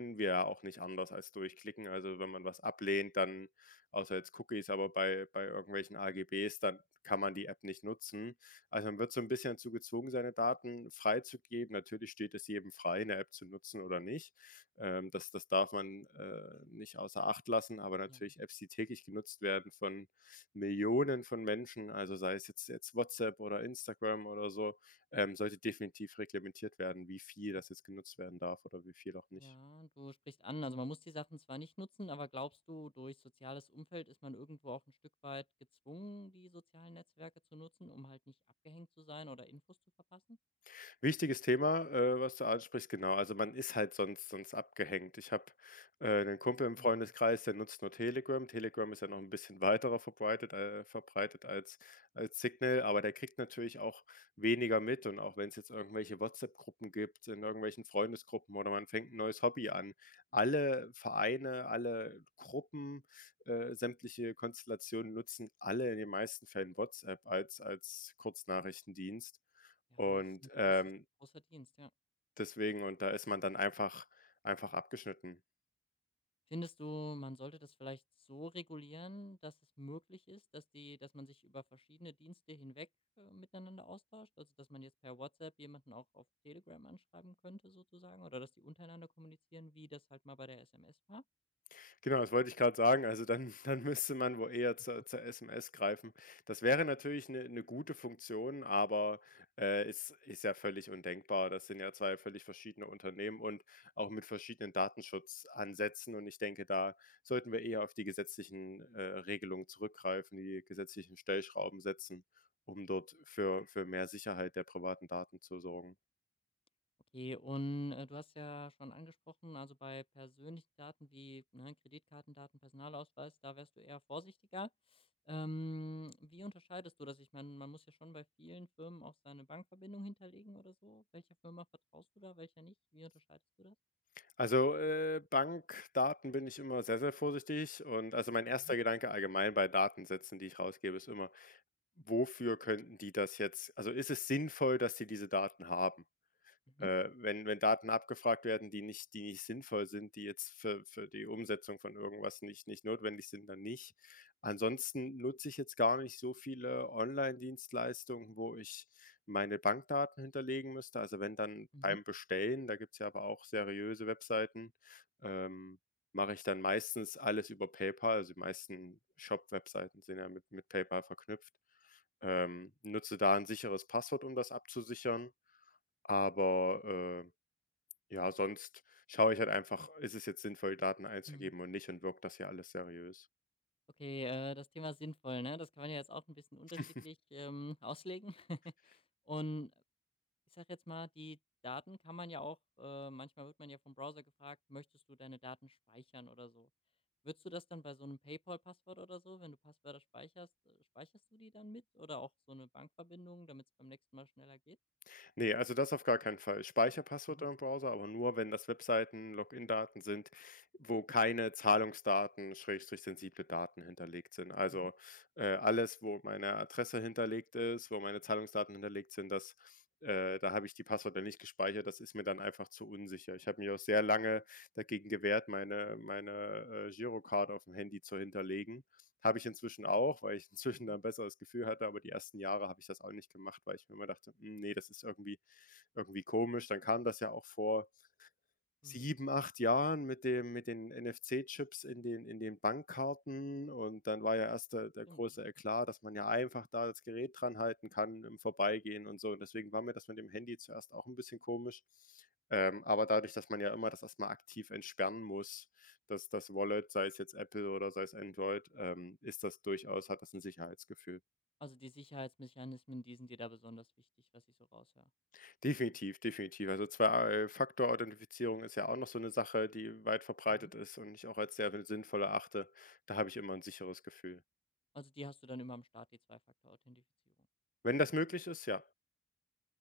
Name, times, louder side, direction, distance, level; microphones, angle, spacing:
voice 1, 0.0-29.5 40.7-56.5 56.8-69.3 70.0-71.0 72.4-74.0 74.4-75.4 91.7-112.2 112.7-115.3 115.5-115.9 134.4-141.6 142.1-146.0 146.8-165.8 166.1-171.4 172.2-175.3 176.0-177.3 178.1-178.7 179.1-183.2 186.8-186.9 205.1-219.8 220.0-228.8 229.2-235.4 235.7-237.9 238.2-238.3 238.8-251.8 252.5-260.7 261.1-261.2 265.3-274.4 277.8-278.8, left 2 dB, 45° left, 5.0 m, -37 dB
voice 2, 29.3-35.0 35.2-35.5 35.9-38.3 38.6-39.6 40.1-40.4 46.8-46.9 69.9-70.2 70.6-70.7 71.3-71.9 76.5-78.0 78.3-82.9 83.2-91.2 117.1-131.7 131.9-133.7 138.5-138.7 146.8-146.9 161.7-162.0 181.3-181.5 184.0-189.7 190.5-191.4 191.6-196.7 197.2-204.8 214.7-214.8 230.9-231.0 238.8-239.2 245.1-245.2 261.6-263.9 264.3-264.4 264.7-265.0 270.6-270.7 274.9-277.0, left 1 dB, 30° left, 5.5 m, -48 dB
head